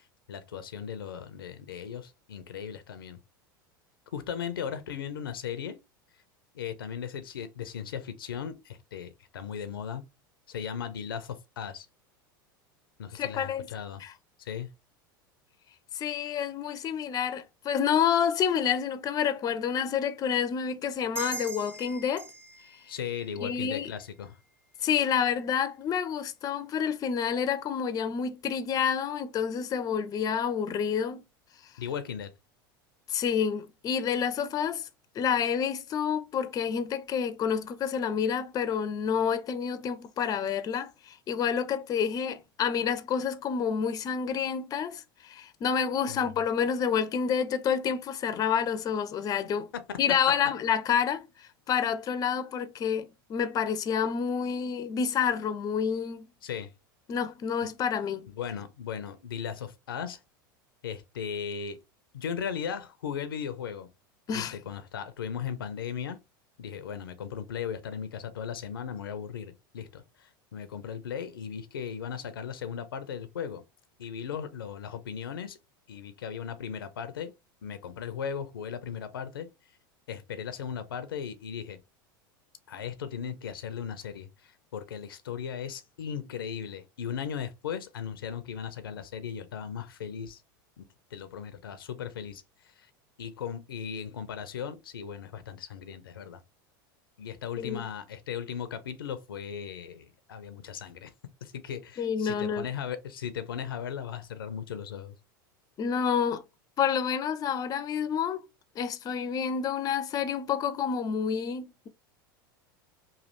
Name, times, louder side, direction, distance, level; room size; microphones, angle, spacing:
voice 1, 0.3-3.2 4.1-5.8 6.5-10.0 10.5-11.9 13.0-14.0 14.4-14.7 22.9-24.4 31.8-32.3 46.1-46.3 49.7-50.2 56.4-56.7 57.6-57.7 58.4-60.2 60.8-61.8 62.1-63.9 64.3-66.2 66.6-73.6 74.0-75.6 75.9-77.3 77.6-79.5 80.1-81.8 82.7-90.4 90.8-92.4 92.8-92.9 93.2-96.4 97.2-101.1 101.4-105.2, left 7 dB, 90° left, 0.5 m, -37 dB
voice 2, 13.1-13.7 14.0-14.1 15.9-22.3 23.4-23.9 24.8-31.2 33.1-34.9 35.2-49.7 50.0-56.3 57.1-58.2 64.3-64.6 97.6-97.8 102.0-102.6 105.8-106.4 106.8-108.4 108.8-111.9, left 7 dB, 35° left, 0.5 m, -29 dB
sound 1, 21.1-24.2, right 5 dB, 20° right, 1.2 m, -42 dB
3.1 x 2.3 x 3.0 m
hypercardioid pair, 95°, 12 cm